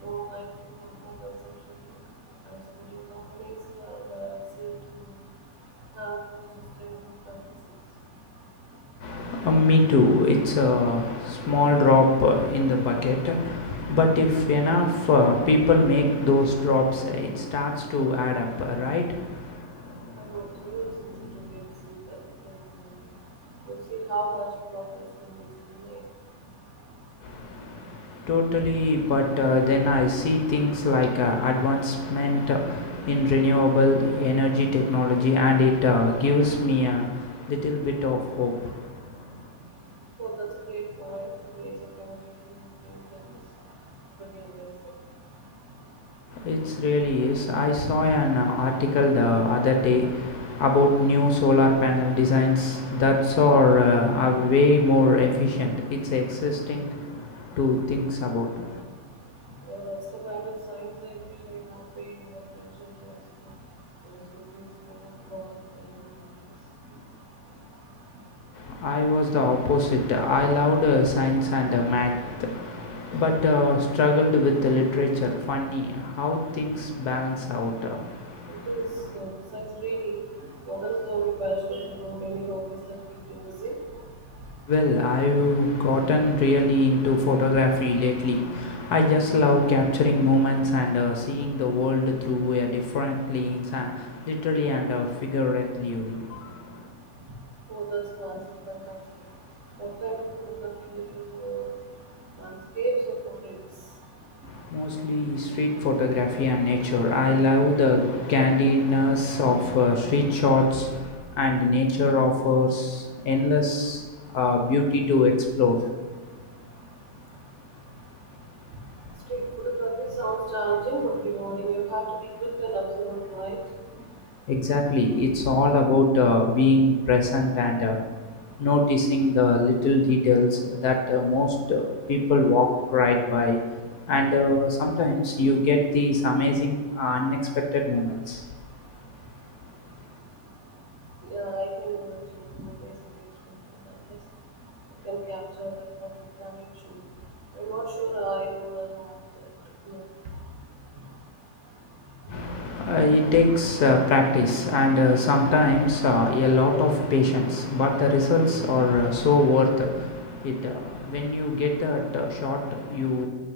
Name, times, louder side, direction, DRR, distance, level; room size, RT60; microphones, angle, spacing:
voice 1, 0.0-0.4 1.2-1.3 3.8-4.7 6.0-6.2 20.3-20.4 20.7-20.9 23.9-24.5 24.7-25.0 40.2-41.2 41.6-41.7 44.6-44.7 59.7-59.9 60.2-61.1 62.0-62.1 65.3-65.4 78.7-78.8 79.1-80.2 80.7-82.6 83.3-83.7 97.7-98.4 98.9-99.0 99.8-100.3 100.9-101.0 101.4-101.7 102.4-102.9 103.4-103.5 119.3-122.0 122.6-123.6 141.3-142.2 145.0-145.7 146.4-146.5 147.6-148.9 149.9-150.0, right 3 dB, 45° right, -1 dB, 1.2 m, -31 dB
voice 2, 9.0-20.8 21.3-21.5 27.2-39.5 46.3-58.8 68.5-78.7 84.7-96.9 104.5-114.0 114.3-115.9 119.1-119.2 124.5-128.0 128.6-133.6 134.1-138.5 152.3-163.3, left 2 dB, 65° left, 4 dB, 1.2 m, -22 dB
8.2 x 3.1 x 5.3 m, 1.4 s
omnidirectional pair, 1.9 m